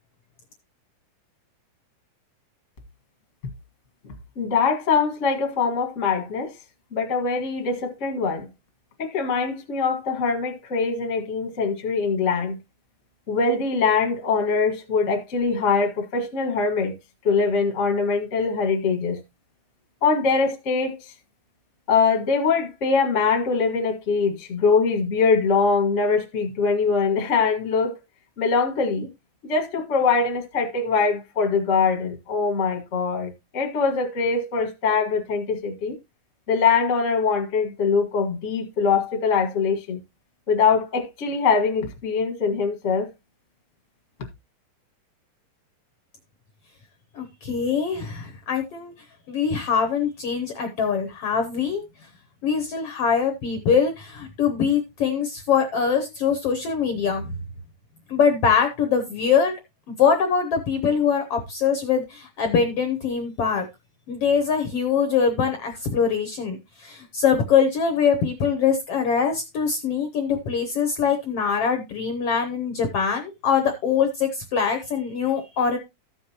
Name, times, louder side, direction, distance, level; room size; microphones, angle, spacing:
voice 1, 4.3-6.5 6.9-8.5 9.0-12.6 13.3-16.9 17.2-19.2 20.0-20.9 21.9-27.9 28.4-29.1 29.4-35.9 36.5-40.0 40.5-43.1, left 5 dB, 35° left, 1.3 m, -23 dB
voice 2, 47.1-48.9 49.3-51.8 52.4-57.3 58.1-59.5 59.9-63.6 64.1-75.8, left 6 dB, 65° left, 1.6 m, -23 dB
14.0 x 6.5 x 2.9 m
omnidirectional pair, 3.6 m